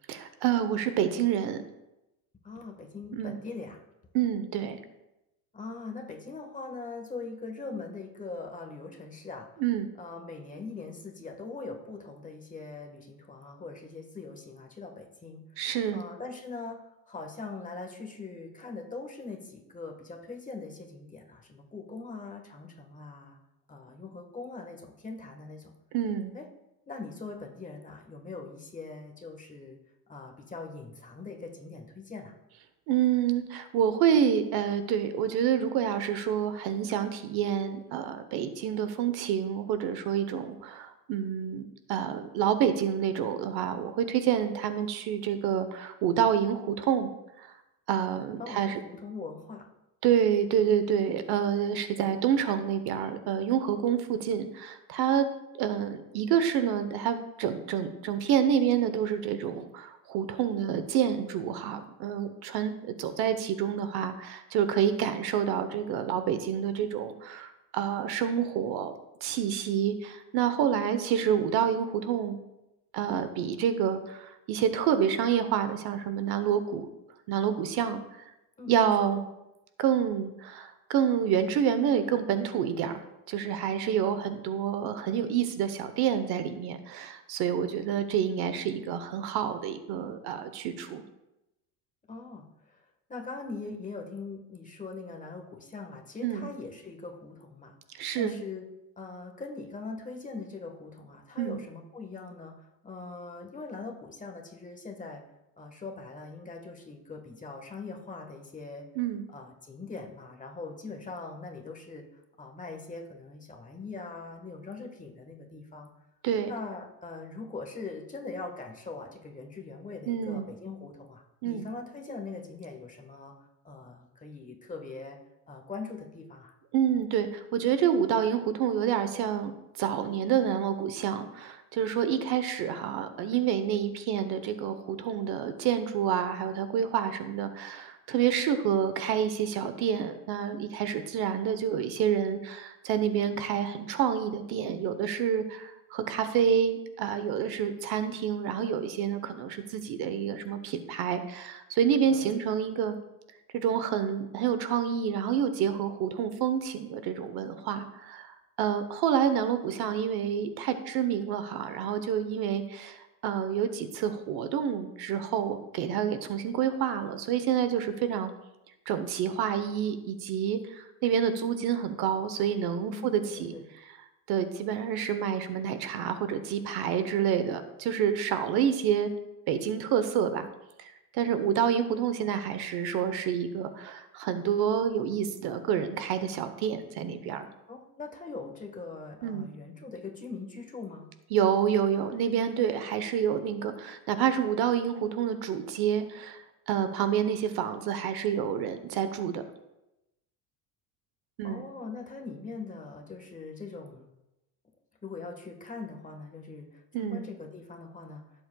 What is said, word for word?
呃，我是北京人。啊，北京本地嗯，的呀？嗯，对。啊，那北京的话呢，作为一个热门的一个，呃，旅游城市啊，嗯。呃，每年一年四季啊，都会有不同的一些旅行团啊，或者是一些自由行啊，去到北京。呃，是。但是呢，好像来来去去看的都是那几个比较推荐的一些景点啊，什么故宫啊、长城啊，呃，雍和宫啊那种，天坛的那种。诶，嗯。那你作为本地人呐，有没有一些就是，呃，比较隐藏的一个景点推荐啊？嗯，我会呃，对，我觉得如果要是说很想体验，呃，北京的风情，或者说一种，嗯，呃，老北京那种的话，我会推荐他们去这个五道营胡同。呃，哦，它是这个胡同的文化。对，对对对，呃，是在东城那边儿，呃，雍和宫附近。它呃，一个是呢，它整整整片那边的都是这种胡同的建筑哈，嗯，穿走在其中的话，就是可以感受到这个老北京的这种，呃，生活气息。那后来其实五道营胡同，呃，比这个一些特别商业化的，像什么南锣鼓南锣鼓巷嗯，没去要过。更更原汁原味、更本土一点儿，就是还是有很多很有意思的小店在里面，所以我觉得这应该是一个很好的一个，呃，去处。哦，那刚刚你也也有听你说那个南锣鼓巷啊，其实它嗯。也是一个胡同嘛。但是。是，呃，跟你刚刚推荐的这个胡同啊，它有嗯。什么不一样呢？呃，因为南锣鼓巷呢，其实现在，呃，说白了应该就是一个比较商业化的一些，嗯。呃，景点嘛，然后基本上那里都是，呃，卖一些可能小玩意啊，那种装饰品的那个地方。对。那，呃，如果是真的要感受啊，这个原汁原味的一个北嗯。京胡同啊，你刚嗯。刚推荐的那个景点有什么，呃，可以特别，呃，关注的地方啊？嗯，对，我觉得这五道营胡同有点儿像早年的南锣鼓巷。就是说一开始哈，呃，因为那一片的这个胡同的建筑啊，还有它规划什么的，特别适合开一些小店。那一开始自然地就有一些人在那边开很创意的店，有的是喝咖啡，啊，有的是餐厅，然后有一些呢，可能是自己的一个什么品牌。所以那边形了解。成一个这种很很有创意，然后又结合胡同风情的这种文化。呃，后来南锣鼓巷因为太知名了哈，然后就因为，呃，有几次活动之后，给它给重新规划了，所以现在就是非常整齐划一，以及那边的租金很高，所以能付得嗯，对起对。的基本上是卖什么奶茶或者鸡排之类的，就是少了一些北京特色吧。但是五道营胡同现在还是说是一个很多有意思的个人开的小店在那边儿。哦，那它有这个，呃，嗯。原住的一个居民居住吗？有有有，那边对，还是有那个哪怕是五道营胡同的主街，呃，旁边那些房子还是有人在住的。嗯。哦，那它里面的就是这种如果要去看的话呢，就去参观嗯。这个地方的话呢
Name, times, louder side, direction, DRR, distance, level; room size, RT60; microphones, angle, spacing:
voice 1, 0.1-1.6 3.1-3.4 4.1-4.8 9.6-9.9 15.6-16.0 25.9-26.3 32.9-41.6 41.9-47.1 47.4-47.5 47.9-48.8 50.0-55.3 55.6-68.9 69.2-72.4 72.9-76.9 77.3-78.0 78.7-79.2 79.8-83.0 83.3-91.0 96.2-96.5 98.0-98.4 101.4-101.6 109.0-109.2 116.2-116.5 120.1-120.5 121.4-121.6 126.7-129.5 129.8-152.9 153.5-168.3 168.9-173.5 174.3-179.1 179.5-180.5 180.8-187.4 189.2-189.5 191.3-199.4 201.4-201.6 206.9-207.2, right 9 dB, 60° right, 10 dB, 1.0 m, -28 dB
voice 2, 2.4-3.8 5.5-9.6 10.0-15.6 15.9-23.4 23.7-25.7 26.3-26.5 26.9-29.8 30.1-32.3 48.4-49.7 78.6-79.3 92.1-92.8 93.1-97.8 98.1-98.7 99.0-105.2 105.6-108.9 109.3-112.1 112.4-115.9 116.5-123.4 123.6-125.2 125.5-126.5 152.0-152.4 172.9-173.6 187.7-191.1 201.4-204.1 205.0-208.2, left 4 dB, 20° left, 3 dB, 1.4 m, -42 dB
16.0 x 7.7 x 2.3 m, 0.92 s
cardioid pair, 125°, 42 cm